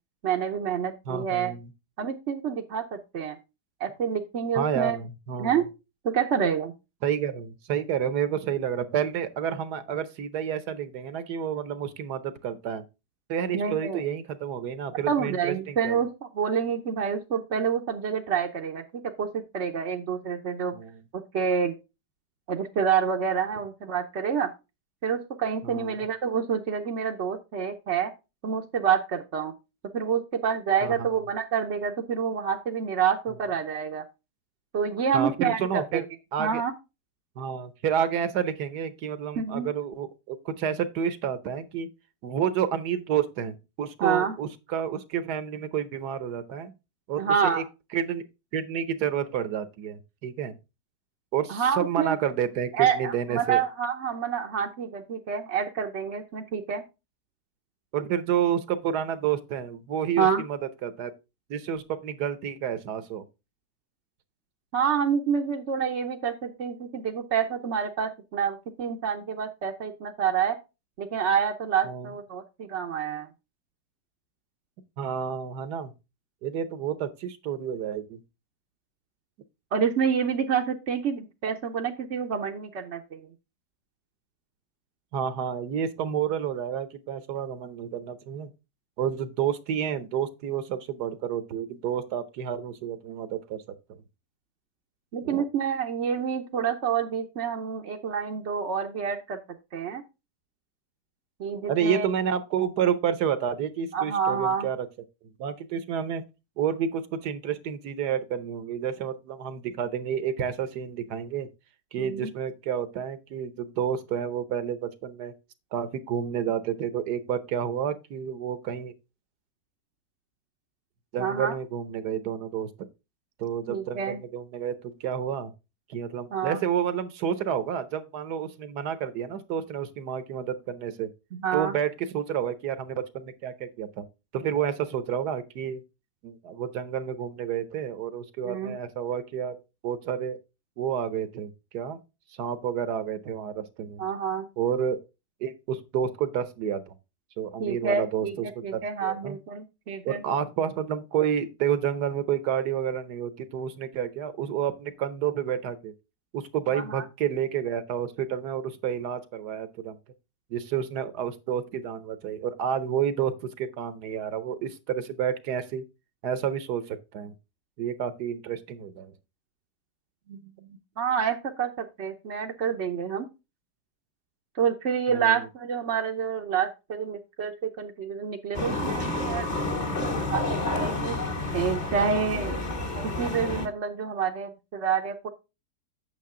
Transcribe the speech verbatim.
मैंने भी मेहनत हाँ की है, हाँ हम इस चीज को दिखा सकते हैं। ऐसे लिखेंगे हाँ उसमें, यार। है हाँ तो कैसा रहेगा? सही कह रहे हो, सही कह रहे हो, मेरे को सही लग रहा है। पहले अगर हम अगर सीधा ही ऐसा लिख देंगे ना कि वो मतलब उसकी मदद करता है, तो यार नहीं स्टोरी तो नहीं, यही खत्म हो गई ना, फिर खत्म हो उसमें जाएगी। इंटरेस्टिंग फिर क्या है। उसको बोलेंगे कि भाई उसको पहले वो सब जगह ट्राई करेगा, ठीक है, कोशिश करेगा एक दूसरे से जो हाँ उसके रिश्तेदार वगैरह हैं उनसे बात करेगा। फिर उसको कहीं से नहीं हाँ मिलेगा तो वो सोचेगा कि मेरा दोस्त है एक है, तो मैं उससे बात करता हूँ। तो फिर वो उसके पास हाँ जाएगा तो वो हाँ मना कर देगा, तो फिर वो वहां से भी निराश होकर आ जाएगा। तो ये हम हाँ इसमें फिर ऐड सुनो, कर फिर देंगे। हाँ आगे, हाँ। हाँ फिर आगे ऐसा लिखेंगे कि मतलब हम्म, अगर वो कुछ ऐसा ट्विस्ट आता है कि वो जो अमीर दोस्त है उसको, हाँ उसका उसके फैमिली में कोई बीमार हो जाता है और उसे हाँ एक किडनी किडनी की जरूरत पड़ जाती है, ठीक है, और हाँ सब उसमें मना कर देते हैं ए, किडनी देने मना, से। हाँ हाँ मना, हाँ ठीक है ठीक है, ऐड कर देंगे इसमें, ठीक है। और फिर जो उसका पुराना दोस्त है वो ही उसकी हाँ मदद करता है, जिससे उसको अपनी गलती का एहसास हो। हाँ, हम इसमें फिर थोड़ा ये भी कर सकते हैं, क्योंकि देखो पैसा तुम्हारे पास इतना, किसी इंसान के पास पैसा इतना सारा है, लेकिन आया तो लास्ट में हाँ वो दोस्त ही काम आया है। हाँ है ना, ये ये तो बहुत अच्छी स्टोरी हो जाएगी। और इसमें ये भी दिखा सकते हैं कि पैसों को ना किसी को घमंड नहीं करना चाहिए। हाँ हाँ, ये इसका मोरल हो जाएगा कि पैसों का घमंड नहीं करना चाहिए। और जो दोस्ती है, दोस्ती वो सबसे बढ़कर होती है कि दोस्त आपकी हर मुसीबत में मदद कर सकते हैं। लेकिन तो इसमें ये भी थोड़ा सा और बीच में हम एक लाइन दो और भी ऐड कर सकते हैं, कि अरे ये तो जिसमें, मैंने आपको ऊपर ऊपर से बता दिया कि हाँ इसको स्टोरी हम हाँ क्या रख सकते हैं, बाकी तो इसमें हमें और भी कुछ कुछ इंटरेस्टिंग चीजें ऐड करनी होंगी। जैसे मतलब हम दिखा देंगे, एक ऐसा सीन दिखाएंगे कि हम्म, जिसमें क्या होता है कि जो दोस्त हैं वो पहले बचपन में काफी घूमने जाते थे, तो एक बार क्या हुआ कि वो कहीं हाँ जंगल हाँ में घूमने गए दोनों दोस्त। तो जब ठीक है। जंगल में घूमने गए तो क्या हुआ कि मतलब हाँ जैसे वो मतलब सोच रहा होगा, जब मान लो उसने मना कर दिया ना उस दोस्त ने उसकी माँ की मदद करने से, तो वो हाँ बैठ के सोच रहा होगा कि यार हमने बचपन में क्या क्या किया था। तो फिर वो ऐसा सोच रहा होगा कि हम्म, वो जंगल में घूमने गए थे और उसके बाद में हम्म, ऐसा हुआ कि यार बहुत सारे वो आ गए थे, क्या सांप वगैरह आ गए थे वहां रास्ते में, हाँ हाँ और एक उस दोस्त को डस लिया था, जो अमीर ठीक है वाला दोस्त ठीक है उसको ठीक डस है, हाँ लिया था। बिल्कुल ठीक है। और आसपास मतलब कोई, देखो जंगल में कोई गाड़ी वगैरह नहीं होती, तो उसने क्या किया, उस वो अपने कंधों पे बैठा के उसको भाई हाँ हाँ भग के लेके गया था हॉस्पिटल में और उसका इलाज करवाया तुरंत, जिससे उसने उस दोस्त की जान बचाई। और आज वही दोस्त उसके काम नहीं आ रहा, वो इस तरह से बैठ के ऐसी ऐसा भी सोच सकते हैं। तो ये काफी इंटरेस्टिंग हो जाए। हाँ, ऐसा कर सकते हैं, इसमें ऐड कर देंगे हम। तो फिर ये लास्ट हाँ में जो हमारा जो लास्ट का जो निष्कर्ष से कंक्लूजन निकलेगा उसमें हम ये ऐड करेंगे, कि ए, चाहे किसी पे भी मतलब जो हमारे रिश्तेदार या कोई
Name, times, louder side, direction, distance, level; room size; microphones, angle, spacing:
voice 1, 0.2-1.5 2.0-3.4 3.8-5.0 5.4-5.7 6.0-6.7 13.5-14.0 15.1-20.8 21.1-21.8 22.5-24.5 25.0-28.1 28.4-29.5 29.9-34.0 34.7-36.0 36.4-36.7 39.4-39.7 44.0-44.4 47.2-47.6 51.5-52.2 52.7-56.8 60.2-60.4 64.7-70.6 71.0-73.3 79.7-83.3 95.1-99.4 99.7-100.0 101.4-102.1 103.9-104.7 112.0-112.3 121.2-121.5 123.7-124.2 126.3-126.6 131.3-131.8 138.4-138.8 144.0-144.5 147.6-148.4 148.6-150.2 156.7-157.0 170.3-173.3 174.6-177.5 177.8-179.5 180.0-180.4 180.7-181.2 181.5-182.7 183.2-185.3, right 7 dB, 55° right, 0.9 m, -28 dB
voice 2, 1.1-1.7 4.5-5.5 7.0-12.8 13.3-16.0 20.7-20.9 25.6-26.0 30.8-31.1 35.1-36.1 36.3-36.6 37.4-41.9 42.2-46.7 47.1-47.6 47.9-48.2 48.5-50.6 51.3-53.6 57.9-61.1 61.5-63.2 71.8-72.1 75.0-75.9 76.4-78.2 85.1-88.5 89.0-93.6 95.2-95.4 101.7-104.9 105.4-106.2 106.6-111.5 111.9-115.3 115.7-118.9 121.1-122.7 123.4-125.5 125.9-131.1 131.5-134.0 134.3-135.8 136.2-139.6 139.8-140.4 140.8-142.0 142.4-144.0 144.6-145.0 145.4-146.9 147.4-149.4 150.0-155.9 156.3-160.0 160.5-165.8 166.2-167.3 167.8-169.1 175.1-175.4, right 8 dB, 70° right, 1.4 m, -30 dB
sound 1, 178.5-183.7, left 2 dB, 30° left, 1.1 m, -29 dB
8.5 x 6.3 x 3.7 m
omnidirectional pair, 1.8 m